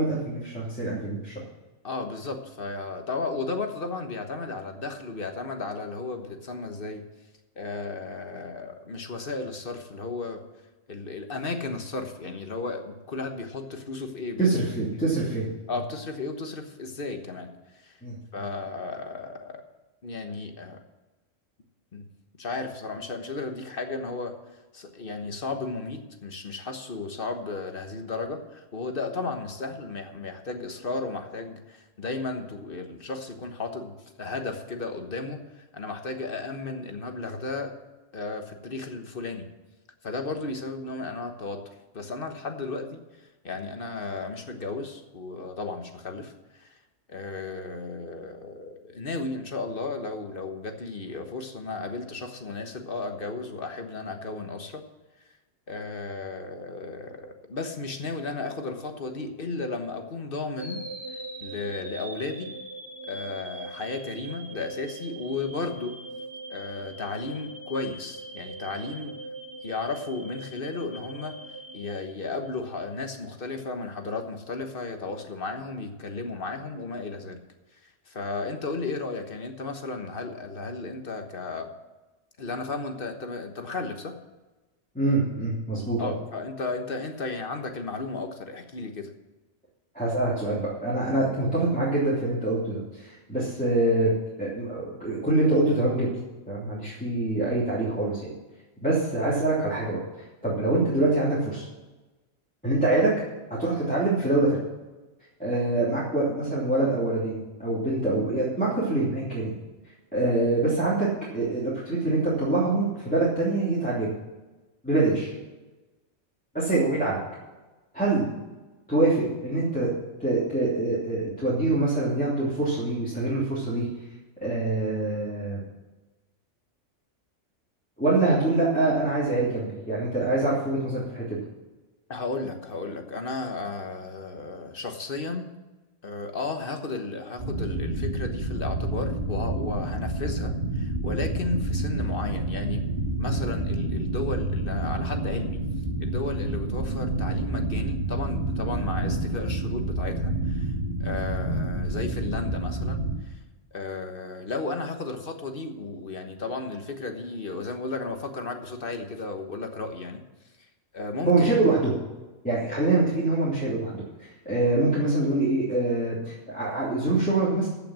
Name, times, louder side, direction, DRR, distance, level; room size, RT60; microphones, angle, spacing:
voice 1, 0.0-1.3 14.4-15.5 18.0-18.2 84.9-86.1 89.9-94.1 94.4-96.1 96.5-98.2 98.8-100.0 100.4-101.6 102.6-103.1 103.6-104.6 105.4-109.5 110.1-111.1 111.3-114.1 114.8-115.3 116.5-117.2 117.9-118.2 118.9-119.9 120.2-123.9 124.4-125.6 128.0-131.4 161.2-161.9 162.4-164.0 164.4-167.7, right 2 dB, 5° left, -9 dB, 3.0 m, -25 dB
voice 2, 1.8-7.0 7.6-10.4 10.9-14.6 14.9-15.0 15.7-18.0 18.3-19.6 20.0-20.8 21.9-22.1 22.4-37.8 38.1-39.5 40.0-46.8 47.1-54.8 55.7-60.8 61.4-62.5 63.0-66.0 66.5-69.1 69.6-71.4 71.7-77.4 77.8-81.7 82.4-84.1 86.0-89.1 132.1-135.5 136.0-142.9 143.2-145.6 146.0-150.7 151.0-153.4 153.7-160.2 160.9-161.5, left 3 dB, 45° left, 6 dB, 1.4 m, -34 dB
sound 1, 60.6-72.7, right 2 dB, 15° right, 1.9 m, -41 dB
sound 2, 137.4-153.1, right 1 dB, 35° right, 2.3 m, -28 dB
14.5 x 5.9 x 7.6 m, 1.1 s
omnidirectional pair, 1.3 m